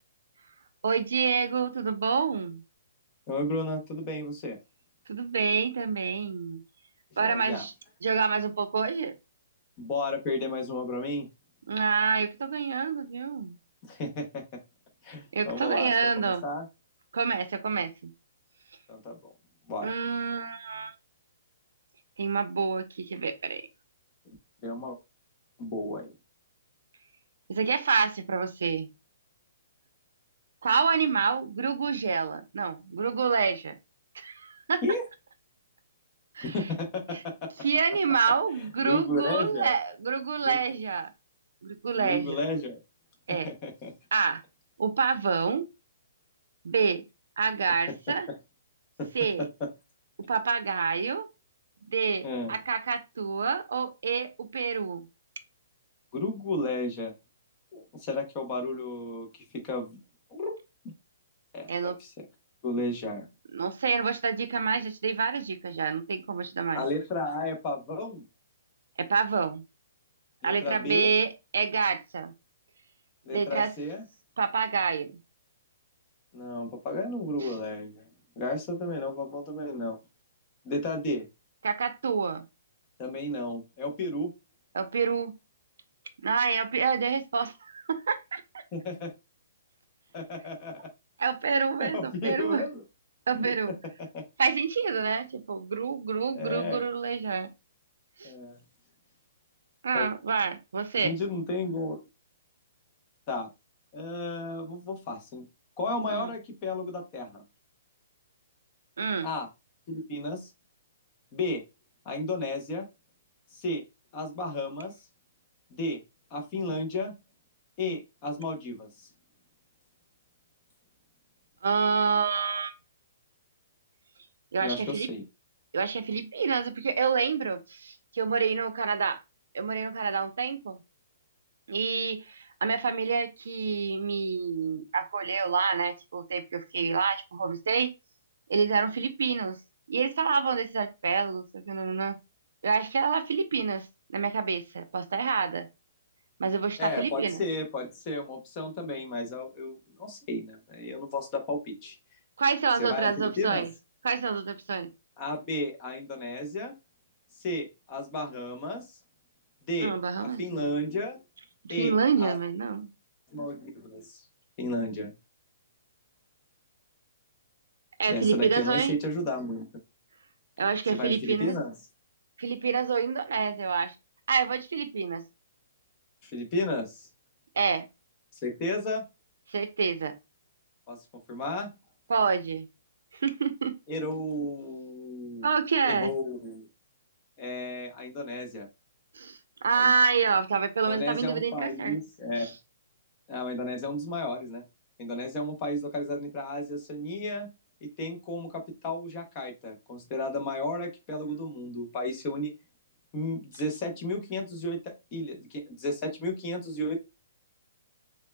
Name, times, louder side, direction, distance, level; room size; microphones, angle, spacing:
voice 1, 0.8-2.6 5.1-6.6 7.2-7.7 8.0-9.1 11.7-13.6 15.3-16.4 17.1-18.1 19.8-20.9 22.2-23.6 27.5-28.9 30.6-33.8 34.1-34.8 36.3-36.6 37.6-41.1 41.6-42.4 43.3-43.5 44.1-44.4 44.8-45.7 46.6-47.0 47.4-48.3 49.1-49.5 50.3-51.3 51.9-55.0 61.7-62.0 63.5-66.8 69.0-69.6 70.4-72.3 73.3-73.7 74.4-75.1 77.4-77.5 81.6-82.4 84.7-85.3 86.2-88.4 91.2-92.6 93.3-93.7 94.4-97.5 98.2-98.3 99.8-101.1 106.1-106.3 109.0-109.3 121.6-122.7 124.5-125.1 125.7-129.2 129.5-130.8 131.7-137.9 138.5-139.6 139.9-142.2 142.6-145.7 146.4-147.4 152.4-153.7 154.0-154.9 159.8-160.7 161.6-162.9 168.0-168.9 170.6-171.5 172.4-173.9 174.3-175.2 177.6-177.9 179.5-180.1 182.1-182.7 183.1-183.8 185.4-186.1 189.1-189.4 189.6-192.0 192.4-192.5, right 5 dB, 80° right, 0.6 m, -27 dB
voice 2, 3.3-4.6 7.2-7.6 9.8-11.3 13.9-14.6 15.0-16.7 18.9-19.3 19.7-19.9 24.6-25.0 25.6-26.1 34.8-35.0 36.4-37.5 38.8-39.7 40.4-40.6 42.0-42.8 43.3-43.9 48.3-48.4 49.0-49.1 49.4-49.7 52.2-52.6 56.1-57.1 57.7-60.0 60.3-60.5 60.8-60.9 61.5-62.1 62.6-63.3 66.7-68.2 70.4-71.1 73.3-74.0 76.3-78.1 78.4-80.0 80.6-81.3 83.0-84.3 88.7-89.1 90.1-90.9 91.8-92.8 93.3-93.8 94.1-94.2 96.3-96.9 98.2-98.6 99.9-100.1 101.0-102.0 103.3-103.5 103.9-105.5 105.8-107.4 109.2-109.5 109.9-110.5 111.3-111.6 112.1-112.9 113.5-113.8 114.1-114.9 115.7-116.0 116.3-117.1 117.8-118.9 124.6-125.2 146.8-152.0 152.8-153.7 155.2-156.7 157.4-159.0 159.6-161.2 161.7-162.3 163.3-164.2 164.6-165.1 168.1-169.7 170.9-171.7 176.2-177.1 178.4-179.1 180.9-181.0 181.3-181.7 183.9-185.5 185.8-186.7 187.4-188.7 189.7-189.9 190.9-192.5 193.3-194.6 195.0-197.5 197.8-202.5 203.1-207.0, left 1 dB, 20° left, 0.7 m, -33 dB
6.3 x 2.2 x 2.2 m
hypercardioid pair, 180°, 0 cm